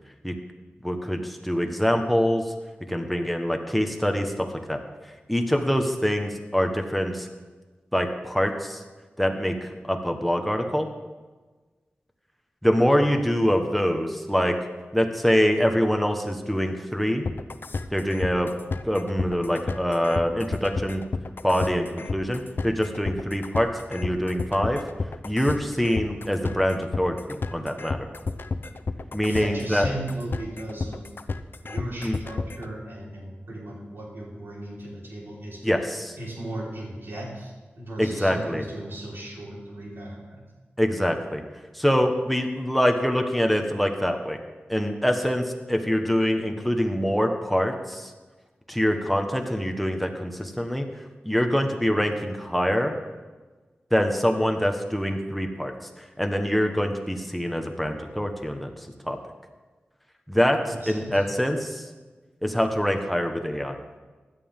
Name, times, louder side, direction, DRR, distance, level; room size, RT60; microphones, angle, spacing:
voice 1, 0.8-2.4 2.9-4.8 5.3-7.3 7.9-8.8 9.2-10.9 12.6-14.5 14.9-17.3 17.9-18.5 18.8-21.0 21.4-24.8 25.2-28.1 29.1-29.9 32.0-32.2 35.6-36.1 38.0-38.6 40.8-41.4 41.7-44.4 44.7-48.1 48.7-50.9 51.2-52.9 53.9-58.7 59.1-59.2 60.3-61.9 62.4-63.7, equal, ahead, 4 dB, 1.4 m, -24 dB
sound 1, 17.2-32.7, left 3 dB, 60° left, 0.6 m, -31 dB
voice 2, 29.2-31.0 31.6-35.6 36.2-40.4 60.6-61.2, right 1 dB, 65° right, -4 dB, 4.5 m, -36 dB
16.5 x 12.0 x 3.7 m, 1.3 s
wide cardioid pair, 75°, 4 cm